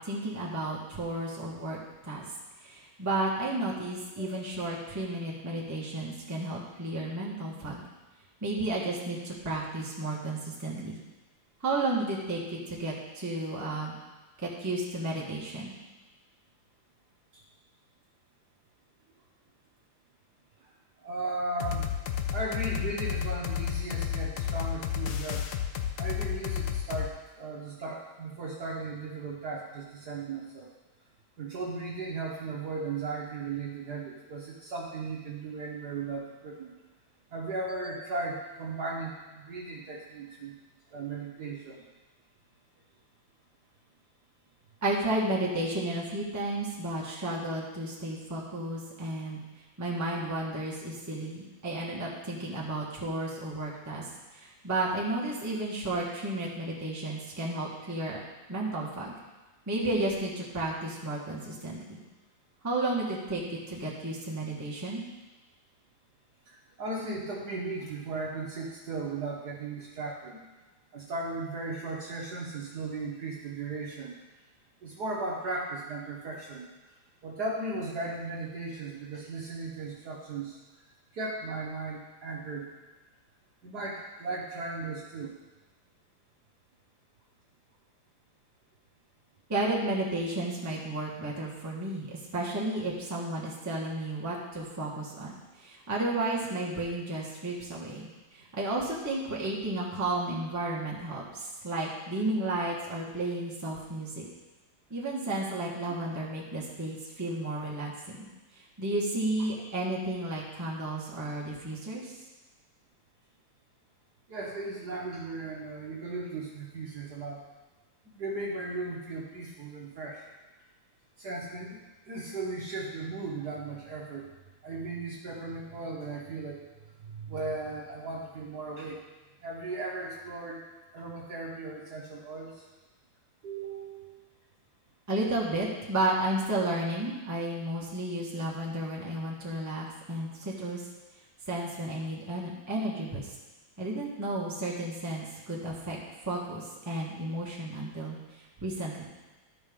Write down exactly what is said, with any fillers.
thinking about chores or work tasks. But I noticed even short three minute meditations can help clear mental fog. Maybe I just need to practice more consistently. How long did it take you to get to uh, get used to meditation? Uh, I agree, breathing is one of the easiest yet strongest tools left. I even use it to start, uh, to start before starting a difficult task just to center myself. Controlled breathing helps me avoid anxiety-related headaches, plus it's something you can do anywhere without equipment. Have you ever tried combining breathing techniques with uh, meditation? I tried meditation a few times but struggled to stay focused and my mind wanders easily. I ended up thinking about chores or work tasks. But I noticed even short three minute meditations can help clear mental fog. Maybe I just need to practice more consistently. How long did it take you to get used to meditation? Honestly, it took me weeks before I could sit still without getting distracted. I started with very short sessions and slowly increased the duration. It's more about practice than perfection. What helped me was guided meditations because listening to instructions kept my mind anchored. You might like trying this too. Guided meditations might work better for me, especially if someone is telling me what to focus on. Otherwise, my brain just drifts away. I also think creating a calm environment helps, like dimming lights or playing soft music. Even scents like lavender make the space feel more relaxing. Do you see anything like candles or diffusers? Yes, I use lavender and uh, eucalyptus diffusers a lot. They make my room feel peaceful and fresh. Scents can instantly shift the mood without much effort. I even use peppermint oil when I feel like when I want to feel more awake. Have you ever explored aromatherapy or essential oils? A little bit, but I'm still learning. I mostly use lavender when I want to relax and citrus scents when I need an energy boost. I didn't know certain scents could affect focus and emotion until recently.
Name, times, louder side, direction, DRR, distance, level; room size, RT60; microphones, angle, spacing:
voice 1, 0.0-1.8 2.0-2.2 2.6-7.9 8.4-11.0 11.6-14.0 14.4-15.8 44.8-49.4 49.8-58.2 58.5-59.1 59.7-62.0 62.6-65.0 89.5-95.3 95.6-104.2 104.9-108.2 108.6-112.1 135.1-140.8 141.5-143.3 143.8-146.0 146.2-149.0, right 2 dB, 10° right, -5 dB, 1.1 m, -32 dB
voice 2, 4.2-4.5 17.3-17.4 20.6-20.7 21.0-21.9 22.3-25.5 26.0-30.7 31.4-36.7 37.3-40.5 40.9-41.9 66.5-70.4 70.9-74.1 74.8-76.7 77.2-80.6 81.1-82.7 83.6-85.3 114.3-117.5 118.0-120.3 121.2-124.3 124.6-126.6 127.0-129.0 129.4-130.6 130.9-132.7 133.4-134.2, right 3 dB, 55° right, -3 dB, 1.4 m, -36 dB
sound 1, 21.6-27.1, left 9 dB, 75° left, 0.9 m, -31 dB
13.0 x 5.5 x 3.6 m, 1.1 s
omnidirectional pair, 2.4 m